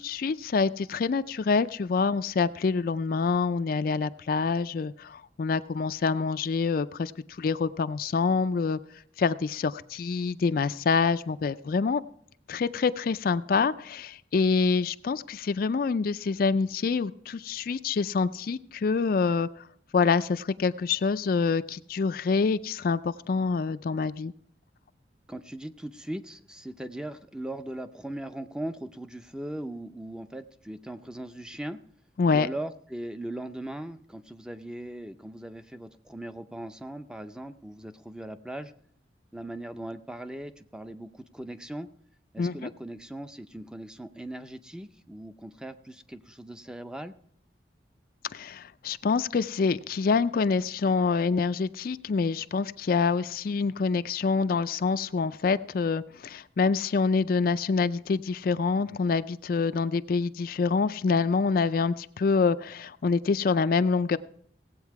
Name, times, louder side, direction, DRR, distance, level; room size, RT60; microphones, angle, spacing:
voice 1, 0.0-7.1 7.4-8.8 9.2-12.0 12.5-19.5 19.9-24.3 32.2-32.5 42.4-42.7 48.3-64.2, left 4 dB, 50° left, 12 dB, 0.4 m, -26 dB
voice 2, 25.3-31.8 32.3-38.7 39.3-41.9 42.3-47.1, right 1 dB, 5° right, 9 dB, 0.5 m, -39 dB
17.0 x 8.1 x 4.7 m, 0.66 s
head